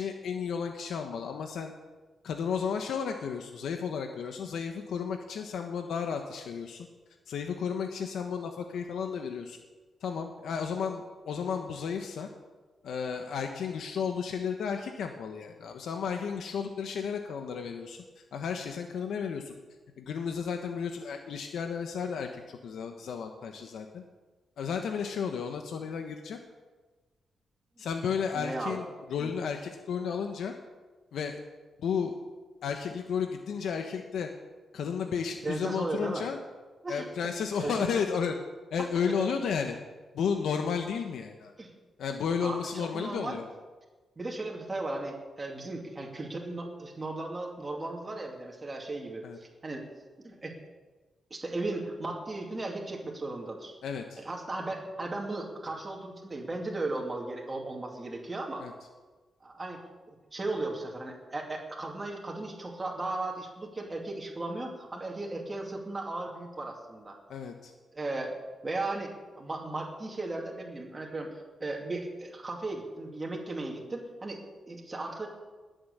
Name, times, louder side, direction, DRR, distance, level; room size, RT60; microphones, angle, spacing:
voice 1, 0.0-1.7 2.2-6.9 7.3-9.6 10.0-12.3 12.8-19.5 20.0-24.0 24.6-26.4 27.8-30.5 31.1-31.4 31.8-32.2 32.6-34.3 34.7-36.4 36.9-38.4 38.7-39.8 40.1-41.5 42.0-43.5 49.2-49.4 53.8-54.2 58.6-58.7 67.3-67.7, left 6 dB, 85° left, 4 dB, 1.3 m, -33 dB
voice 2, 28.3-28.9 29.2-29.3 35.4-36.3 36.8-37.0 37.6-37.9 38.9-39.3 41.6-41.7 42.4-43.4 44.2-49.8 50.2-50.5 51.3-53.8 54.2-58.7 59.4-59.8 60.1-67.2 67.9-68.4 68.6-71.3 71.6-75.3, right 2 dB, 20° right, 0 dB, 2.6 m, -36 dB
20.0 x 8.0 x 8.2 m, 1.3 s
wide cardioid pair, 150°, 0 cm